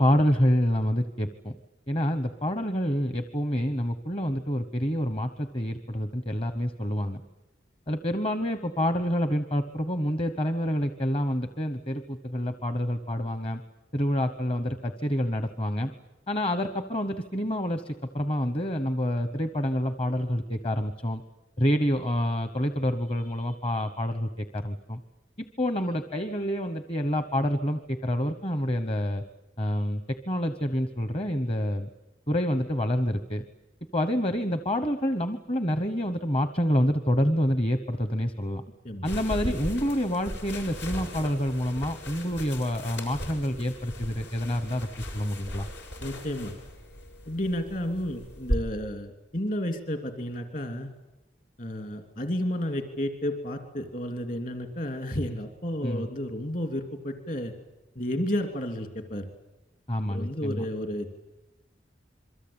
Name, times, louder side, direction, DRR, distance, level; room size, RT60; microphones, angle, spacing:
voice 1, 0.0-1.6 1.9-7.2 7.9-13.6 13.9-15.9 16.3-21.2 21.6-25.0 25.4-29.2 29.6-31.9 32.3-33.4 33.9-38.6 39.0-45.7 55.8-56.1 59.9-60.7, equal, 30° left, 10 dB, 1.1 m, -27 dB
sound 1, 39.0-48.6, equal, 85° left, 6.4 m, -37 dB
voice 2, 46.0-46.5 47.3-50.9 51.6-57.5 58.0-59.3 60.1-61.1, equal, 50° left, 5 dB, 3.0 m, -32 dB
27.0 x 23.5 x 8.8 m, 1.0 s
head